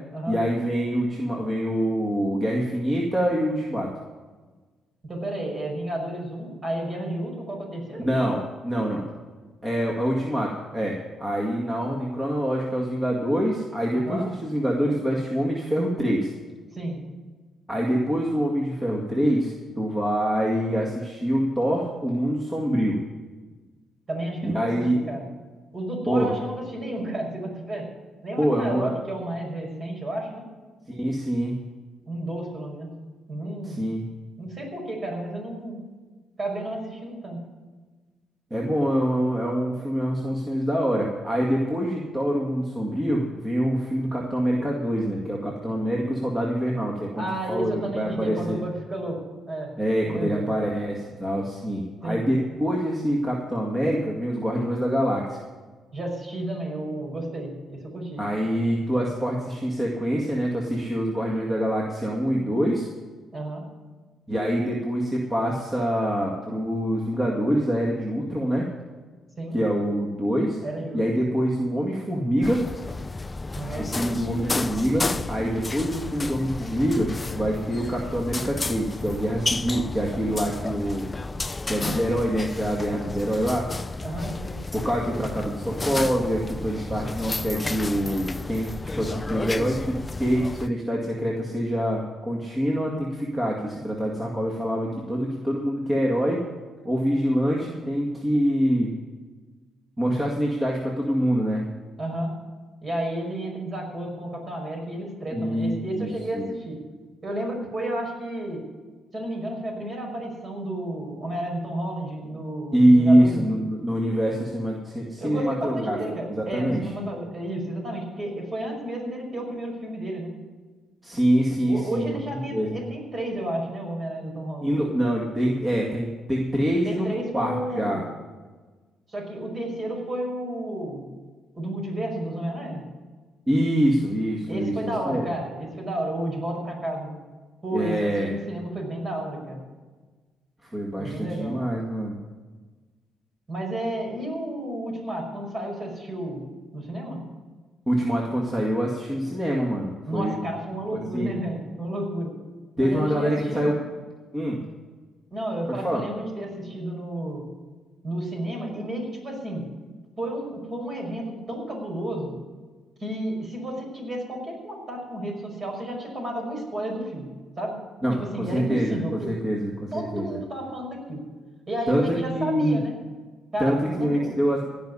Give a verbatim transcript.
E Aham. aí vem, Ultima, vem o Guerra Infinita e o Ultimato. Então, pera aí, é Vingadores um, aí é Guerra de Ultron, qual que é o terceiro? Não, não, não. É, é o Ultimato. É. Aí na ordem cronológica é os Vingadores. Aí depois Aham. dos Vingadores vai assistir o Homem de Ferro três. Sim. Aí depois do Homem de Ferro três, tu vai assistir o Thor, o Mundo Sombrio. Também acho que eu E não assisti, aí, cara. O do Thor eu acho que eu não pô, assisti nenhum, cara. Se você tiver. Nem o pô, é Ragnarok, que é uma. o mais recente, eu acho, né? Sim, sim, Um dos, pelo menos. Não, sim. não sei por quê, cara, mas eu não acabei não assistindo tanto. É bom, é um, é um filme, são uns filmes da hora. Aí depois de Thor, o Mundo Sombrio, vem o filme do Capitão América dois, né? Que é o Capitão América e o Soldado Invernal, que é quando tu Ah, esse eu falou que também vai vi, que é quando o Buck aparecer. fica louco. É, É, quando ele eu- aparece e tal, sim. Aí sim. depois desse Capitão América, vem os Guardiões da Galáxia. Já assisti também, eu gostei. Esse eu curti. Aí tu as- pode assistir em sequência, né? Tu assistiu os Guardiões da Galáxia um e dois. Aham. E aí depois você passa pros Vingadores, a Era de Ultron, né? Que é Sim. o dois. Era E aí justo. depois o Homem-Formiga, o Esse eu filme do assisti. Homem-Formiga. Aí depois do filme do Homem-Formiga vai ter o Capitão América três, que é o Guerra Civil, que é aquele lá que, o, que é dos heróis, né? Que é a Guerra dos Heróis lá. Aham. Por causa que o Tratado de Sokovia, que o Tony Stark não quer que o, quem, tipo assim, que os heróis que que sua identidade secreta seja contínua, tem que ficar. Que esse Tratado de Sokovia falava que todo, que todo mundo que é herói ou vigilante tem que mostrar sua identidade para todo mundo, né? Aham. E aí ele entra em desacordo com o Capitão América e eles tretam, né? Esse, esse eu cheguei a Isso. assistir. Eu lembro que foi, eu acho que, se eu não me engano, foi a primeira aparição do Homem-Aranha do Tom Holland no, nos Isso, Vingadores, no, né? no universo cinema- ci- Eu gostei bastante dele, cinematográfico, cara. É, no exatamente. cinema, é isso, exatamente. Porque foi antes mesmo dele ter o primeiro filme dele, né? Sim, sim, Ho- Hoje sim, ele com já tem, ele certeza. tem três, eu acho, né? O Homem-Aranha do Tom E Holland. no- não, tem, é, tem, tem três e Tem no três foi quarto o. já. Só que o terceiro foi o. O do multiverso dos Homem-Aranha. Isso, isso, Esse foi isso, da isso hora, mesmo. cara. Esse foi da hora. O De Volta Pra Casa. Pô, esse eu assisti no É, cinema, foi bem da hora, cara. foi Foi bem bastante legal. demais, mano. Mas é. E o Ultimato? Quando saiu, você assistiu no cinema? O Ultimato, quando saiu, eu assisti no cinema, mano. Nossa, Foi, cara, foi uma tipo loucura, né, assim, velho? Foi uma loucura. Eu teve lembro uma de ter galera que saiu. assistido. Hum, Não, eu ia pode falar que eu lembro de falar. ter assistido no, no cinema e meio que, tipo assim, foi um, foi um evento tão cabuloso que se você tivesse qualquer contato com rede social, você já tinha tomado algum spoiler do filme, sabe? Tipo Não, com assim, era certeza, impossível, com porque certeza, com todo mundo certeza. tava falando daquilo. E aí eu meio Tanto que já sabia, né? que, Cara, tanto que antes de quando. eu,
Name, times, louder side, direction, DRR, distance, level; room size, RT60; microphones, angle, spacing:
voice 1, 0.3-3.9 8.0-9.1 9.6-16.3 17.7-23.0 24.4-25.0 26.1-26.4 28.4-28.9 30.9-31.6 33.6-34.0 38.5-48.6 49.8-55.4 58.2-62.9 64.3-68.7 69.5-70.6 70.9-72.6 73.8-81.1 81.7-83.7 84.7-88.7 89.0-96.4 96.8-98.9 100.0-101.6 105.3-106.4 112.7-116.0 116.3-116.9 121.0-122.0 122.5-122.8 124.6-127.1 127.3-128.0 133.5-135.3 137.7-138.3 140.6-142.2 147.9-150.5 150.9-151.3 152.8-153.8 154.3-154.6 155.7-156.0 168.0-169.0 169.3-170.3 171.9-172.8 173.6-174.6, equal, 15° right, -2 dB, 2.2 m, -25 dB
voice 2, 5.0-8.1 13.9-14.3 16.7-17.0 24.1-25.2 25.7-27.9 28.2-30.5 32.1-32.9 33.3-33.8 34.4-35.8 36.4-37.4 47.2-49.2 49.5-49.7 50.0-50.5 52.0-52.3 55.9-58.2 63.3-63.7 69.4-69.6 70.6-71.3 73.5-73.9 84.0-84.6 102.0-102.3 102.8-106.8 107.2-108.6 109.1-113.5 115.2-120.3 121.7-124.7 126.8-128.0 129.1-131.0 131.5-132.8 134.5-137.2 137.6-139.6 141.0-141.6 143.5-146.4 146.7-147.2 150.1-152.3 152.8-153.7 155.3-157.4 158.0-159.6 160.2-162.4 163.0-167.3 167.6-167.8 168.2-169.3 169.9-171.2 171.7-172.9 173.5-174.3, right 1 dB, 40° right, -1 dB, 5.6 m, -32 dB
sound 1, 72.4-90.7, left 3 dB, 20° left, 0.3 m, -32 dB
16.5 x 5.6 x 9.8 m, 1.3 s
cardioid pair, 90°, 0 cm